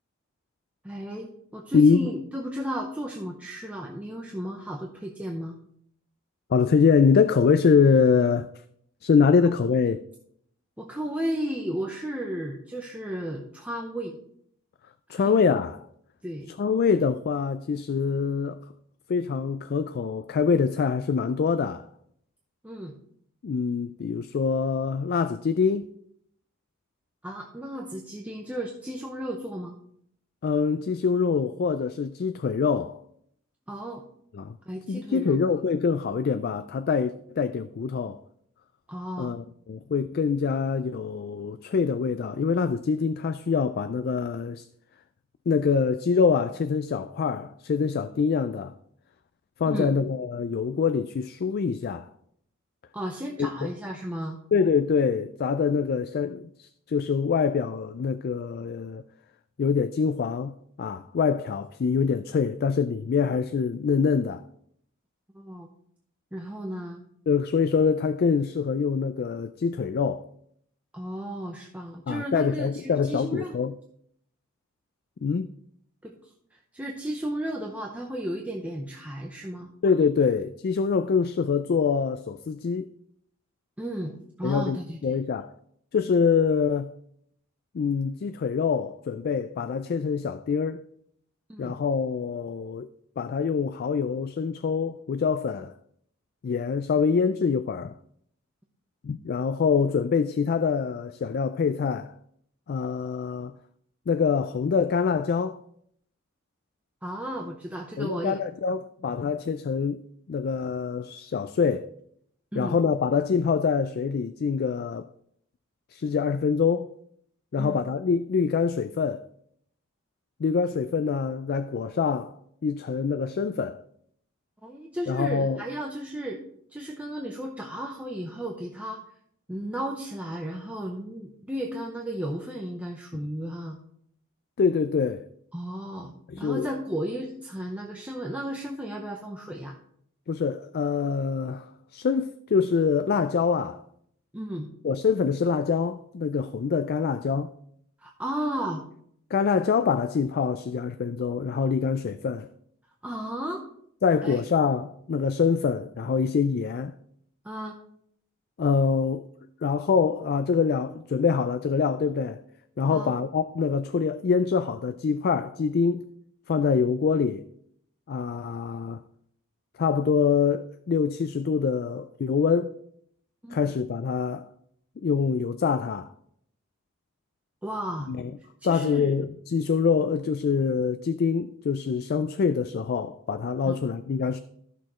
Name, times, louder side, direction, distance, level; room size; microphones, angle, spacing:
voice 1, 0.8-5.6 10.8-14.2 15.1-15.2 16.2-16.6 22.6-22.9 27.2-29.8 33.7-34.0 34.7-35.6 38.9-39.3 49.7-49.9 52.9-54.4 65.3-65.7 66.3-67.0 70.9-73.6 76.0-79.7 83.8-84.1 84.4-85.1 91.5-91.7 107.0-108.4 112.5-112.8 117.6-117.8 124.6-126.4 126.7-129.0 129.5-133.8 135.5-139.8 144.3-144.7 148.0-148.8 153.0-153.6 154.2-154.4 157.4-157.8 162.9-163.1 173.4-173.7 177.6-178.1 178.6-179.1 183.6-183.8, equal, 5° right, 0.7 m, -34 dB
voice 2, 1.7-2.1 6.5-8.5 9.0-10.0 15.1-15.8 16.5-18.6 19.1-21.8 23.4-25.9 30.4-33.0 34.3-34.6 34.9-38.2 39.2-44.6 45.5-48.7 49.6-52.1 53.4-53.7 54.5-59.0 59.6-64.4 67.3-70.3 72.1-73.7 75.2-75.5 79.8-82.9 84.4-84.8 85.0-85.5 85.9-86.9 87.7-90.8 91.6-92.9 93.2-95.7 96.4-98.0 99.0-102.1 102.7-103.5 104.1-105.6 108.0-111.9 112.6-115.1 115.9-116.9 117.5-119.3 120.4-122.3 122.6-123.8 125.1-125.6 134.6-135.3 136.3-136.7 140.3-143.8 144.8-147.5 149.3-152.5 154.0-156.9 158.6-159.3 159.6-162.4 162.8-166.1 166.5-167.4 168.1-169.0 169.8-172.8 173.5-174.5 175.0-176.1 178.1-178.2 178.6-184.4, left 6 dB, 50° left, 0.3 m, -25 dB
13.5 x 6.4 x 3.0 m
head